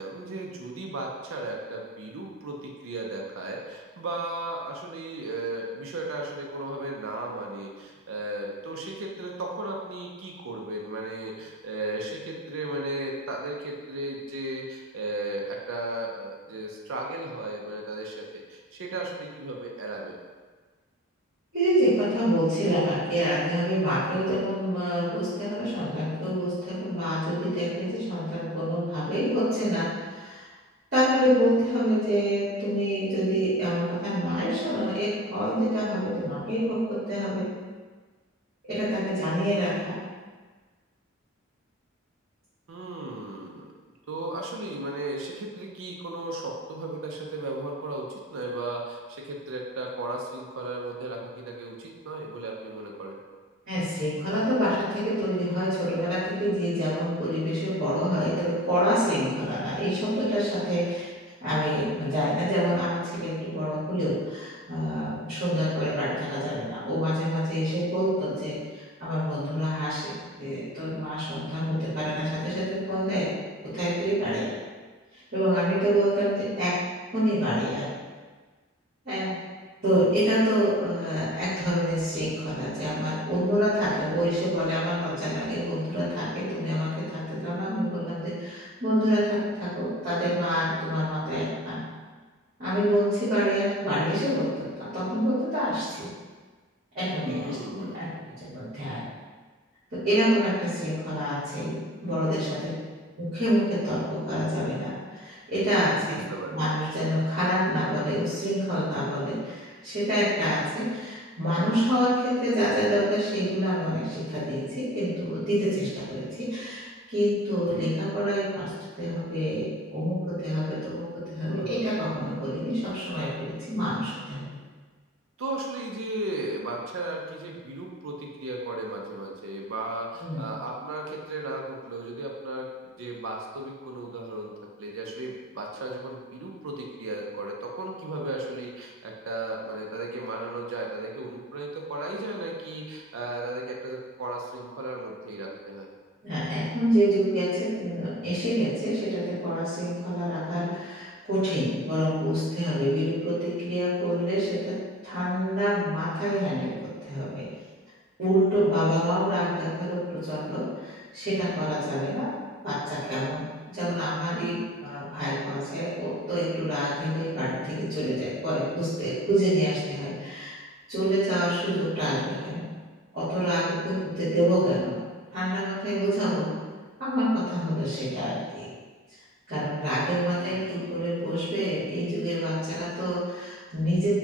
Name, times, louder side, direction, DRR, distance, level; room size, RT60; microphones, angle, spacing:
voice 1, 0.0-20.2 42.7-43.7 44.1-53.2 97.2-98.3 106.0-106.8 121.5-121.9 125.4-132.7 133.0-134.5 134.8-145.9 180.3-181.0, right 2 dB, 85° right, 0 dB, 0.5 m, -35 dB
voice 2, 21.5-30.5 30.9-37.5 38.6-40.0 53.6-61.1 61.4-73.3 73.6-74.5 75.3-76.7 77.1-77.9 79.0-79.4 79.8-91.8 92.6-96.1 96.9-98.1 98.4-99.0 99.9-102.8 103.2-106.3 106.5-118.7 119.0-124.5 130.2-130.4 146.2-154.8 155.0-157.5 158.2-162.3 162.6-170.6 170.9-172.7 173.1-175.1 175.3-176.5 177.0-178.7 179.5-184.1, equal, 50° right, -13 dB, 1.4 m, -27 dB
4.6 x 2.2 x 2.8 m, 1.4 s
head